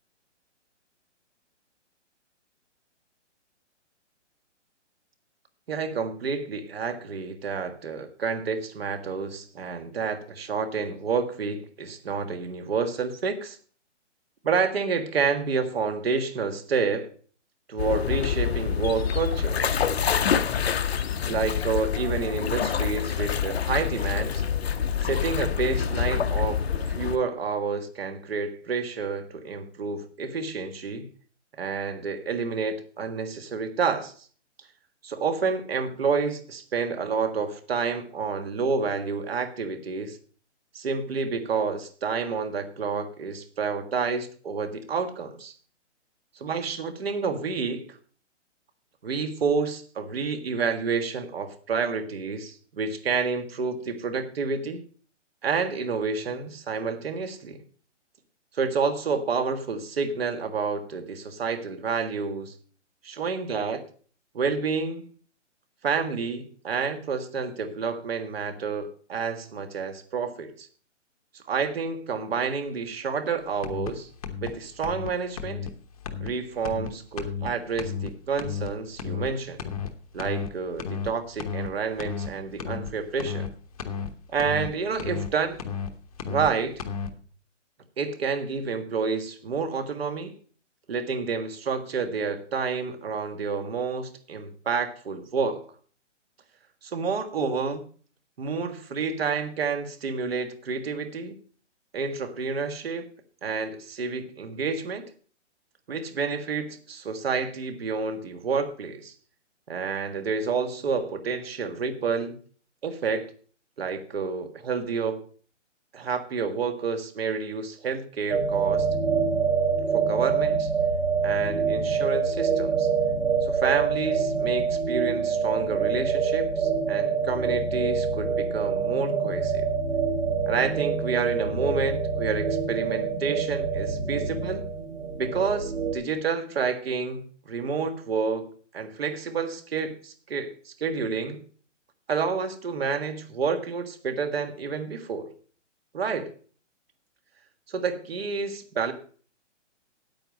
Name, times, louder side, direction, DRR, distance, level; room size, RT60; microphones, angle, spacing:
voice 1, 5.7-13.6 14.4-17.1 17.7-19.6 21.2-24.4 25.0-26.6 27.0-31.1 31.6-34.1 35.0-40.2 40.7-45.5 46.4-48.0 49.0-54.8 55.4-57.6 58.6-62.5 63.0-63.8 64.3-65.0 65.8-70.7 71.3-74.1 74.4-75.7 76.2-79.6 80.1-83.5 84.3-85.6 86.3-86.8 88.0-90.3 90.9-95.7 96.8-97.8 98.4-101.3 101.9-103.1 103.4-105.0 105.9-109.1 109.7-112.4 112.8-113.3 113.8-115.2 115.9-118.9 119.9-120.7 121.2-122.9 123.4-129.7 130.5-134.6 135.2-141.4 142.1-145.3 145.9-146.3 147.7-148.9, right 5 dB, 55° right, 9 dB, 1.6 m, -29 dB
sound 1, 17.8-27.2, left 7 dB, 55° left, 0.9 m, -26 dB
sound 2, 73.6-73.9 74.2-74.5 74.8-75.1 75.4-75.7 76.0-76.3 76.6-76.9 77.2-77.5 77.8-78.1 78.4-78.7 79.0-79.3 79.6-79.9 80.2-80.5 80.8-81.1 81.4-81.7 82.0-82.3 82.6-82.9 83.2-83.5 83.8-84.1 84.4-84.7 85.0-85.3 85.6-85.9 86.2-86.5 86.8-87.1, left 7 dB, 30° left, 1.0 m, -32 dB
sound 3, 118.3-136.0, right 6 dB, 70° right, 1.7 m, -26 dB
9.1 x 8.8 x 5.2 m, 0.43 s
hypercardioid pair, 170°, 37 cm